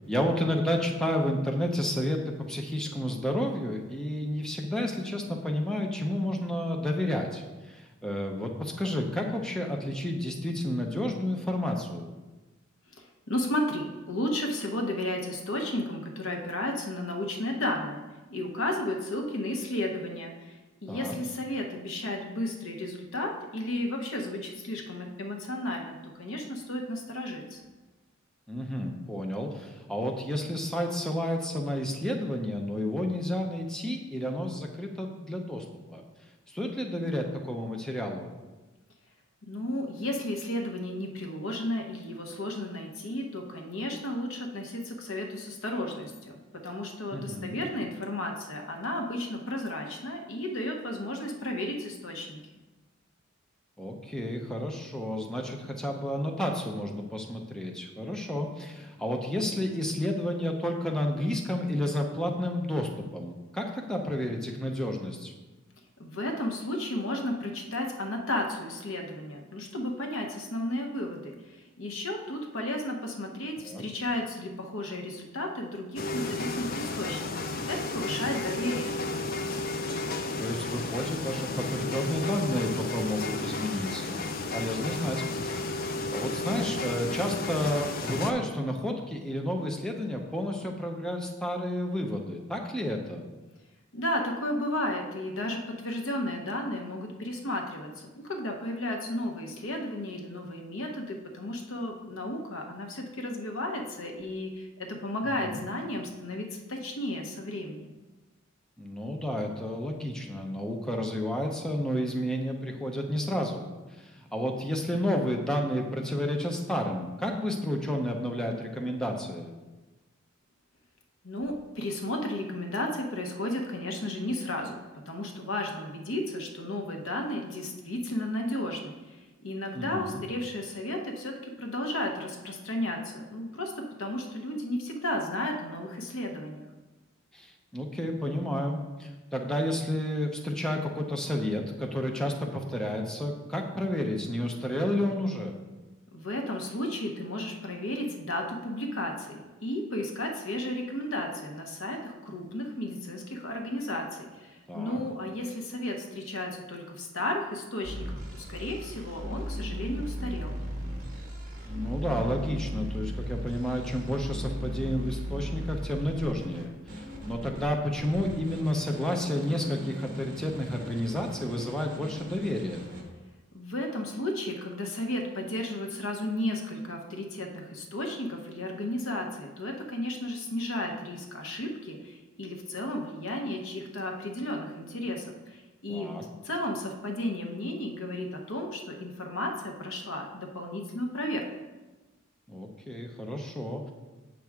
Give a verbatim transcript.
Я вот иногда читаю в интернете советы по психическому здоровью и не всегда, если честно, понимаю, чему можно доверять. Э, Вот подскажи, как вообще отличить действительно надежную информацию? Ну смотри, лучше всего доверять источникам, которые опираются на научные данные и указывают ссылки на исследования. И если Так. совет обещает быстрый результат или вообще звучит слишком э- эмоционально, то, конечно, стоит насторожиться. Мгм, понял. А вот если сайт ссылается на исследование, но его нельзя найти или оно закрыто для доступа, стоит ли доверять такому материалу? Ну, если исследование не приложено или его сложно найти, то, конечно, лучше относиться к совету с осторожностью, потому что Мгм. достоверная информация, она обычно прозрачна и дает возможность проверить источники. Окей, хорошо. Значит, хотя бы аннотацию можно посмотреть. Хорошо. А вот если исследования только на английском или за платным доступом, как тогда проверить их надежность? В этом случае можно прочитать аннотацию исследования, ну, чтобы понять основные выводы. Еще тут полезно посмотреть, Так. встречаются ли похожие результаты в других независимых источниках. Это повышает доверие. То есть, выходит, даже подтвержденные данные потом могут измениться. Полезно знать. А вот знаешь, э, часто бывает, что находки или новые исследования полностью опровергают старые выводы. Так ли это? Да, такое бывает, и даже подтвержденные данные могут пересматриваться, ну, когда появляются новые исследования или новые методы, потому что наука, она все-таки развивается, и это помогает Мгм. знаниям становиться точнее со временем. Ну да, это логично. Наука развивается, но изменения приходят не сразу. А вот если новые данные противоречат старым, как быстро ученые обновляют рекомендации? Ну, пересмотр рекомендаций происходит, конечно же, не сразу, потому что важно убедиться, что новые данные действительно надежны. И иногда Мгм. устаревшие советы все-таки продолжают распространяться, ну, просто потому что люди не всегда знают о новых исследованиях. Окей, понимаю. Тогда, если встречаю какой-то совет, который часто повторяется, как проверить, не устарел ли он уже? В этом случае ты можешь проверить дату публикации и поискать свежие рекомендации на сайтах крупных медицинских организаций. Ну, Так. а если совет встречается только в старых источниках, то, скорее всего, он, к сожалению, устарел. Ну да, логично. То есть, как я понимаю, чем больше совпадений в источниках, тем надежнее. Но тогда почему именно согласие нескольких авторитетных организаций вызывает больше доверия? В этом случае, когда совет поддерживает сразу несколько авторитетных источников или организаций, то это, конечно же, снижает риск ошибки или в целом влияние чьих-то определенных интересов. И Так. в целом совпадение мнений говорит о том, что информация прошла дополнительную проверку. Окей, хорошо.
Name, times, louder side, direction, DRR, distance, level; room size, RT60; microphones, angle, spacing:
voice 1, 0.0-12.1 20.9-21.2 28.5-36.0 36.5-38.3 47.1-47.6 53.8-65.3 73.6-73.8 80.4-84.2 84.5-93.2 105.2-105.6 108.8-113.7 113.9-119.5 129.7-130.2 137.3-145.5 154.7-155.0 161.7-172.9 185.9-186.2 192.5-193.9, left 1 dB, 5° left, 1 dB, 0.6 m, -31 dB
voice 2, 13.3-18.0 18.3-27.6 39.5-52.4 66.0-79.0 93.9-107.9 121.2-124.7 125.1-128.9 129.4-136.6 146.1-160.5 173.5-186.1 186.4-191.5, left 1 dB, 75° left, 3 dB, 1.0 m, -33 dB
sound 1, 76.0-88.3, left 2 dB, 45° left, 0.5 m, -33 dB
sound 2, 157.8-167.6 168.0-173.0, equal, 40° right, 1.4 m, -37 dB
7.7 x 6.0 x 3.6 m, 1.2 s
head